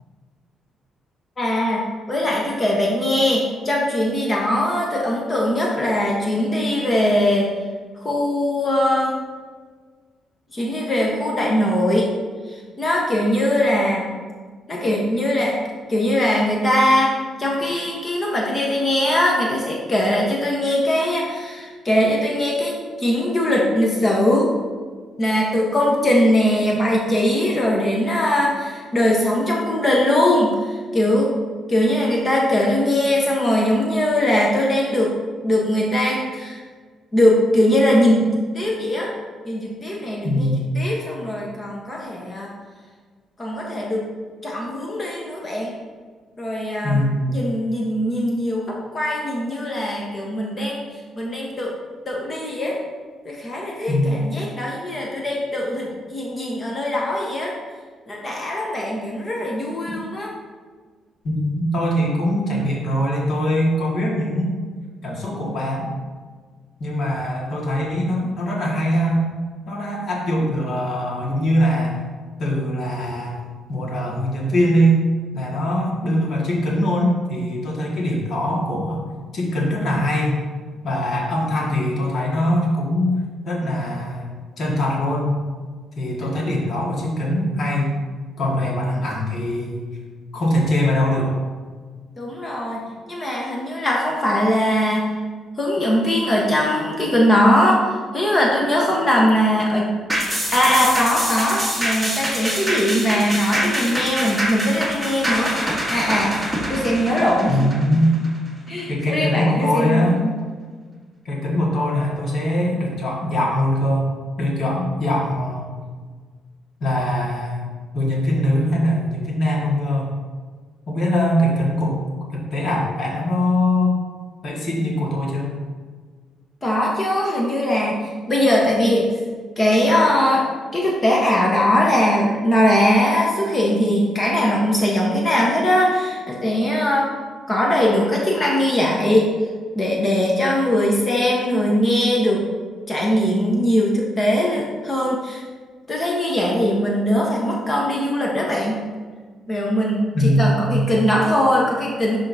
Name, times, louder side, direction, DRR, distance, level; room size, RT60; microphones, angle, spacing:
voice 1, 1.4-1.8 2.1-7.5 8.0-9.2 10.5-12.1 12.8-14.1 14.7-15.6 15.9-24.5 25.2-31.3 31.7-35.1 35.4-36.6 37.1-38.3 38.5-39.1 39.4-40.5 40.7-42.5 43.4-44.0 44.4-45.7 46.4-47.0 47.3-50.8 51.2-51.7 52.1-52.8 53.2-57.5 58.1-60.3 86.2-86.3 92.2-95.1 95.6-99.9 100.5-106.4 106.7-107.7 108.7-110.3 126.6-128.0 128.3-129.1 129.6-130.4 130.7-137.1 137.5-139.3 139.7-142.4 142.9-145.4 145.9-148.8 149.5-150.0 150.4-152.2, left 1 dB, 30° left, -2 dB, 1.1 m, -20 dB
voice 2, 40.2-40.8 46.8-47.3 53.9-54.2 61.2-64.5 65.0-65.9 66.8-69.3 69.7-72.0 72.4-73.4 73.7-75.1 75.3-79.0 79.3-80.4 80.8-83.2 83.4-85.4 86.0-88.0 88.4-89.9 90.3-91.3 107.5-108.1 108.9-110.2 111.3-114.1 114.4-115.7 116.8-117.7 117.9-120.2 120.9-122.0 122.3-124.0 124.4-125.6 150.1-150.9, equal, 55° left, -3 dB, 1.9 m, -22 dB
sound 1, 100.1-108.8 109.2-109.3, equal, ahead, 1.5 m, -25 dB
11.0 x 3.7 x 2.8 m, 1.5 s
cardioid pair, 90°, 0 cm